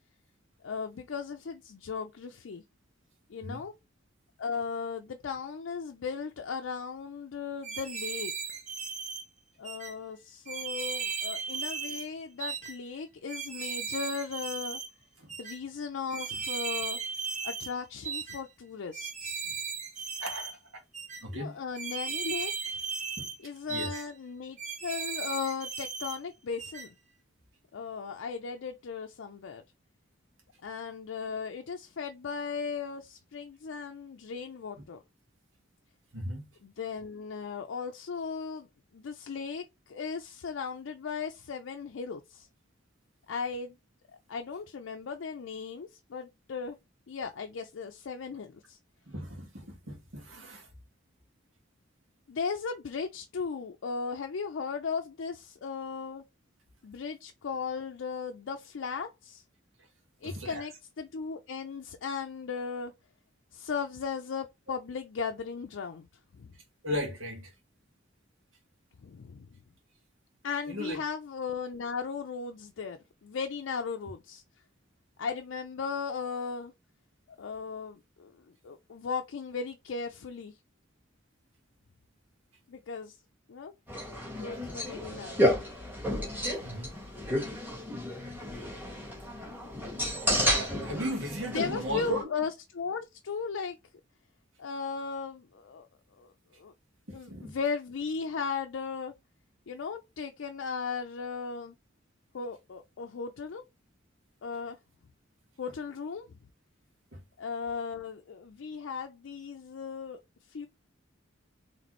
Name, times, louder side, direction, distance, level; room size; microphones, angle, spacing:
voice 1, 0.6-2.6 3.3-3.7 4.4-8.3 9.6-14.8 15.4-17.0 17.4-19.4 21.3-22.5 23.4-27.0 27.7-29.6 30.6-35.0 36.6-38.7 38.9-42.5 43.3-43.8 44.3-46.8 47.1-48.8 52.3-56.2 56.8-59.4 60.2-62.9 63.5-66.1 66.3-66.5 69.0-69.5 70.4-74.4 75.2-76.7 77.3-80.5 82.7-83.2 83.5-83.7 84.4-85.5 91.5-93.8 94.6-95.9 96.2-96.7 97.1-99.1 99.7-101.7 102.3-103.6 104.4-104.8 105.6-106.3 107.4-110.2 110.5-110.7, left 5 dB, 75° left, 0.4 m, -37 dB
sound 1, 7.6-9.2 9.6-9.9 10.5-12.1 12.4-12.7 13.3-14.9 15.3-15.6 16.1-17.7 18.0-18.4 18.9-20.5 20.9-21.2 21.7-23.4 23.7-24.0 24.6-26.2 26.6-26.9, right 5 dB, 40° right, 1.1 m, -36 dB
voice 2, 20.2-20.5 21.2-21.5 23.2-23.3 23.7-23.9 36.1-36.4 49.1-50.7 60.2-60.6 66.8-67.5 70.7-71.0 86.6-86.9 90.4-92.3 97.1-97.5 107.1-107.2, equal, 85° right, 1.6 m, -36 dB
sound 2, 83.9-92.2, equal, 10° right, 1.8 m, -31 dB
4.2 x 3.2 x 3.1 m
head